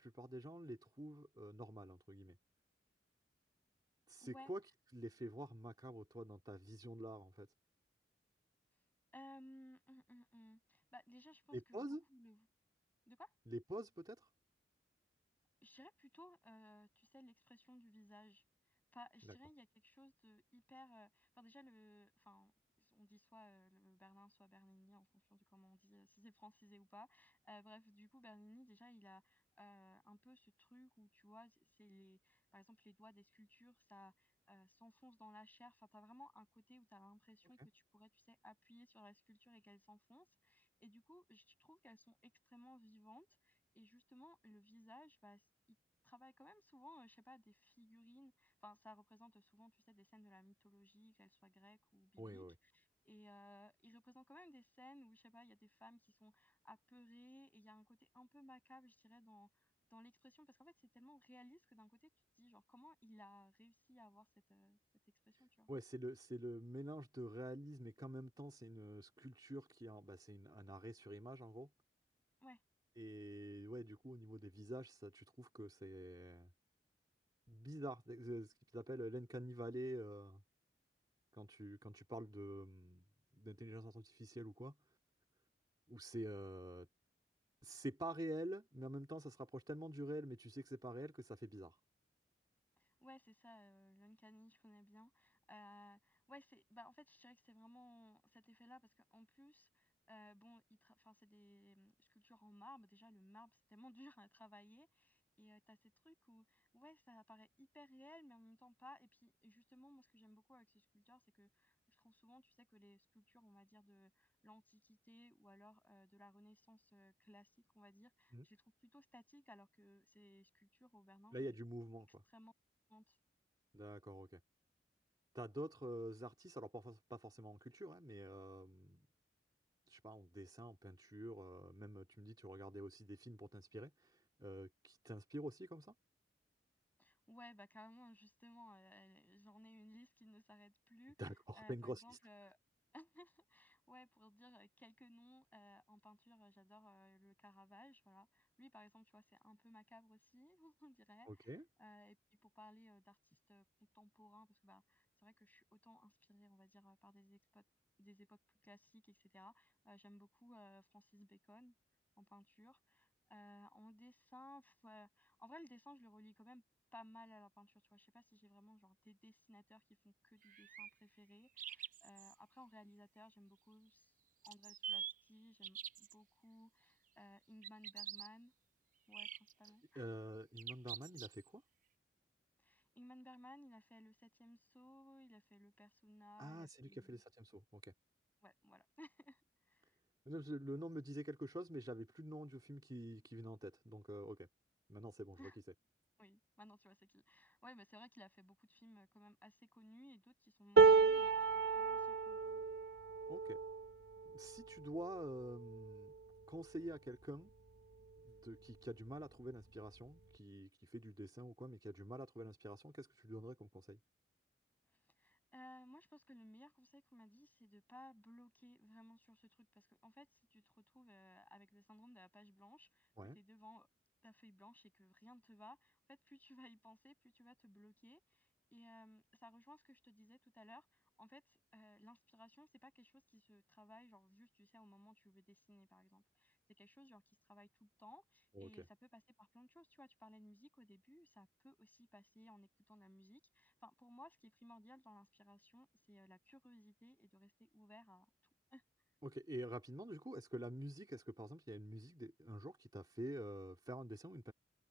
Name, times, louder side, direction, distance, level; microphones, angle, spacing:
voice 1, 0.0-2.4 4.1-4.6 4.9-7.5 11.5-12.0 13.5-14.3 19.2-19.4 37.6-37.7 52.2-52.5 65.7-71.7 73.0-76.5 77.5-80.4 81.3-83.0 83.3-84.8 85.9-86.9 87.6-91.8 118.3-118.5 121.3-122.2 123.7-124.4 125.3-129.1 129.9-135.9 141.2-142.2 151.3-151.6 179.9-181.6 186.4-187.9 190.3-194.5 194.9-195.4 203.3-203.6 204.3-206.1 206.5-207.5 208.2-214.0 223.2-223.4 238.5-238.7 249.2-254.5, right 1 dB, 25° right, 2.5 m, -48 dB
voice 2, 4.2-4.5 9.1-12.4 13.1-13.3 15.6-18.4 18.9-22.5 22.8-45.4 46.0-52.4 52.7-59.5 59.9-62.1 62.3-64.8 65.3-65.7 72.4-72.6 92.8-121.5 122.3-122.5 122.9-123.2 137.0-141.2 141.5-142.6 142.9-152.2 152.4-153.6 153.9-157.6 158.0-158.4 158.6-161.7 162.2-166.6 166.9-174.1 174.4-178.5 179.1-180.0 182.6-187.2 188.4-189.4 189.7-189.9 195.4-195.6 196.2-201.4 201.7-202.6 214.9-223.1 223.3-223.9 224.2-248.3 248.7-248.8, left 1 dB, 10° left, 6.4 m, -62 dB
sound 1, 170.4-170.9 171.6-172.3 174.4-175.1 175.6-176.1 177.6-178.3 179.1-179.7 180.6-181.5, right 9 dB, 50° right, 0.7 m, -46 dB
sound 2, 200.8-206.9 207.5-207.7 208.0-208.8 209.7-209.8, right 5 dB, 65° right, 1.2 m, -33 dB
head